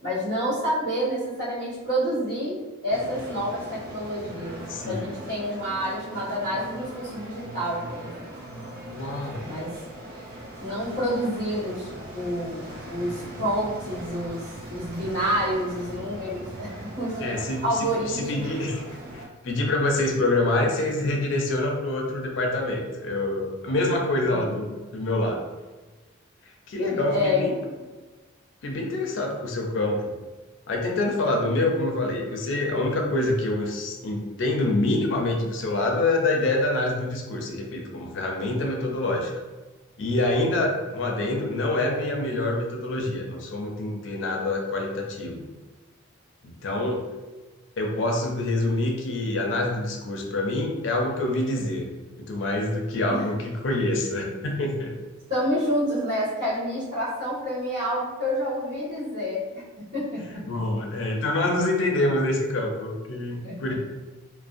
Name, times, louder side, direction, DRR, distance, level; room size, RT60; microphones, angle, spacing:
voice 1, 0.0-2.5 2.8-8.3 9.4-9.7 10.6-16.7 17.0-17.2 17.6-18.5 24.2-24.6 26.8-27.4 53.1-53.3 55.3-59.6 59.9-60.2 63.4-63.6, equal, 65° right, -15 dB, 1.3 m, -28 dB
sound 1, 2.9-19.2, right 1 dB, 45° right, 0.4 m, -40 dB
voice 2, 4.7-5.1 8.9-9.5 17.2-18.8 19.1-25.4 26.7-27.5 28.6-30.1 30.7-39.3 40.0-45.5 46.4-47.0 47.8-51.9 52.2-54.9 60.2-63.7, left 2 dB, 65° left, 1 dB, 0.4 m, -26 dB
2.5 x 2.1 x 2.4 m, 1.2 s
head